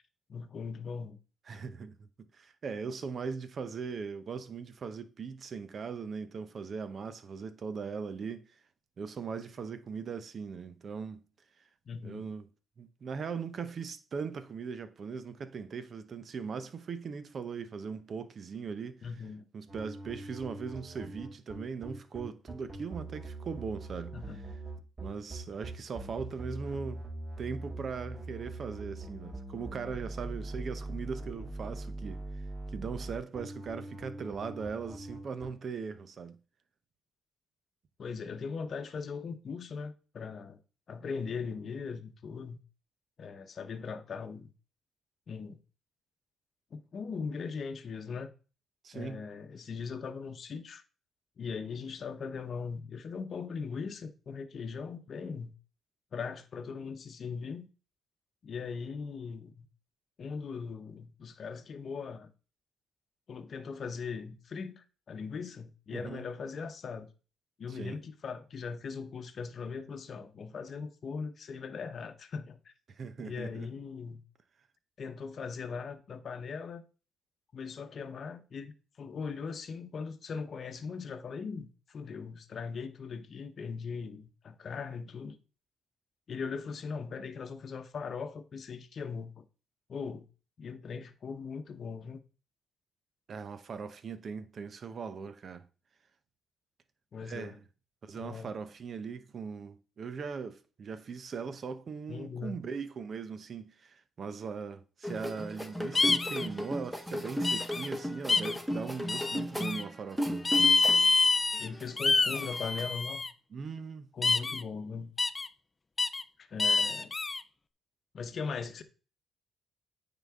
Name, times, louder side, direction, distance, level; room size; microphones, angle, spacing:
voice 1, 0.3-1.2 11.9-12.3 19.0-19.4 24.1-24.4 38.0-40.6 40.9-42.6 43.2-44.5 45.3-45.6 46.7-48.3 48.9-50.8 51.4-55.5 56.1-57.7 58.4-59.7 60.2-62.3 63.3-67.1 67.6-72.7 73.2-74.2 75.0-76.8 77.5-85.4 86.3-89.4 89.9-90.3 90.6-92.2 97.1-97.6 98.1-98.5 102.1-102.6 111.6-113.2 114.1-115.1 116.4-117.1 118.1-118.8, left 5 dB, 50° left, 0.9 m, -39 dB
voice 2, 1.5-8.5 9.0-11.2 12.0-12.5 12.8-19.1 19.5-24.1 25.0-27.0 27.4-32.2 32.7-36.4 48.8-49.2 65.9-66.2 67.7-68.0 73.0-73.7 93.3-95.6 97.2-97.6 98.0-110.5 113.5-114.1, right 5 dB, 50° right, 0.8 m, -39 dB
sound 1, 19.7-35.5, right 2 dB, 30° right, 3.4 m, -42 dB
sound 2, 105.0-111.2 111.5-112.8, equal, ahead, 1.1 m, -36 dB
sound 3, 105.9-106.5 107.4-107.9 108.3-108.6 109.1-109.8 110.4-111.7 112.0-113.3 114.2-114.6 115.2-115.5 116.0-116.2 116.6-117.4, left 3 dB, 25° left, 0.4 m, -27 dB
9.1 x 3.9 x 3.6 m
cardioid pair, 90°, 0 cm